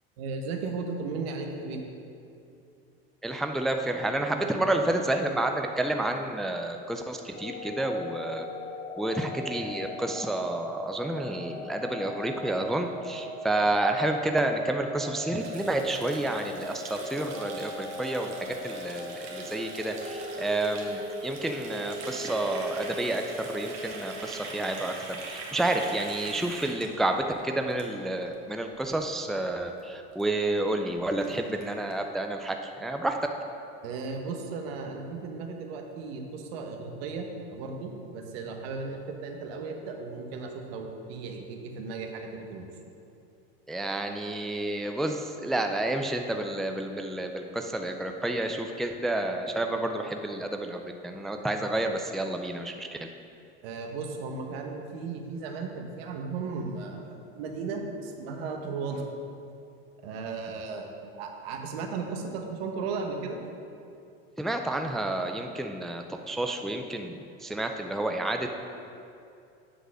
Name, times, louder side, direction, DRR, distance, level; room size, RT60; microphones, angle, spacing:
voice 1, 0.2-1.8 33.8-42.7 53.6-59.0 60.0-63.4, right 4 dB, 80° right, 3 dB, 1.0 m, -36 dB
voice 2, 3.2-8.5 9.0-33.2 43.7-53.1 64.4-68.5, right 1 dB, ahead, 4 dB, 0.4 m, -30 dB
sound 1, 7.3-24.3, left 1 dB, 30° left, 1.6 m, -39 dB
Water tap faucet, 15.3-28.3 28.6-28.9 29.2-29.5 29.8-29.9 30.1-30.2 30.6-30.7 30.9-31.9, right 4 dB, 60° right, 1.3 m, -43 dB
8.1 x 3.9 x 6.2 m, 2.6 s
supercardioid pair, 95°, 30 cm